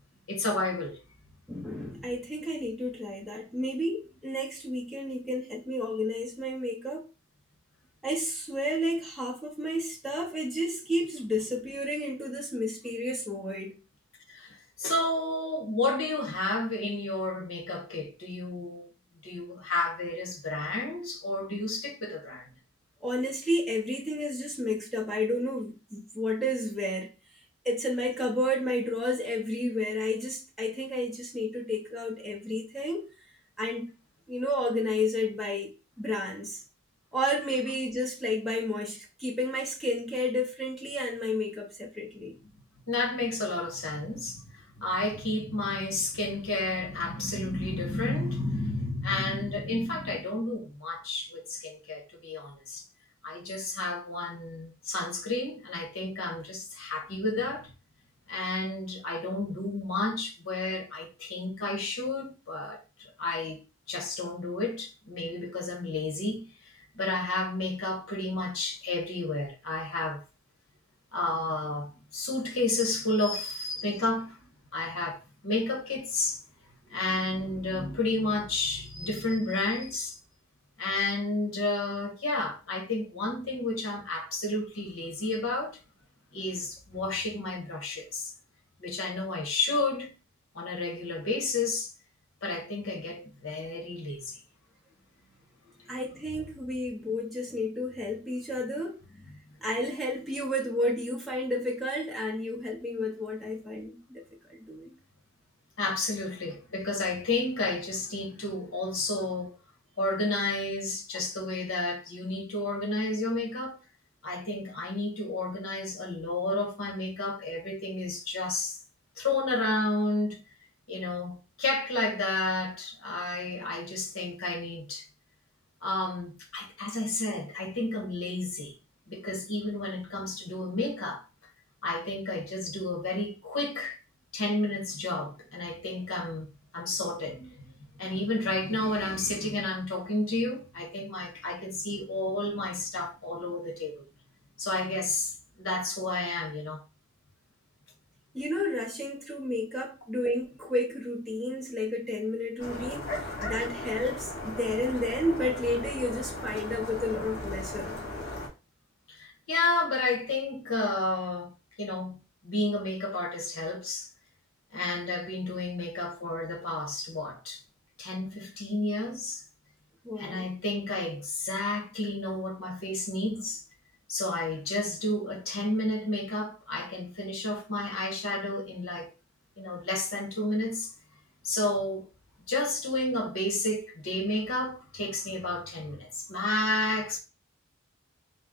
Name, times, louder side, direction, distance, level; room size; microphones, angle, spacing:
voice 1, 0.3-1.0 14.3-18.9 19.2-22.5 42.9-52.8 53.2-57.7 58.3-70.2 71.1-76.4 76.9-80.2 80.8-85.8 86.3-88.3 88.8-90.1 90.5-91.9 92.4-94.4 95.8-95.9 105.8-109.6 110.0-113.8 114.2-118.8 119.2-120.4 120.9-125.0 125.8-128.7 129.1-131.2 131.8-134.0 134.3-136.5 136.7-144.0 144.6-146.8 159.1-161.5 161.8-164.1 164.7-167.6 168.0-169.4 170.2-173.6 174.1-179.1 179.6-180.9 181.4-182.1 182.5-187.2, left 2 dB, 90° left, 1.3 m, -31 dB
voice 2, 1.5-7.1 8.0-13.7 23.0-27.1 27.6-33.1 33.6-33.9 34.3-35.7 36.0-36.6 37.1-42.3 95.9-99.0 99.6-104.2 104.5-105.0 111.1-111.2 148.3-153.1 153.4-158.3 170.0-170.5, left 1 dB, ahead, 0.6 m, -31 dB
sound 1, 152.6-158.5, left 1 dB, 50° left, 1.3 m, -37 dB
4.3 x 2.0 x 3.7 m
head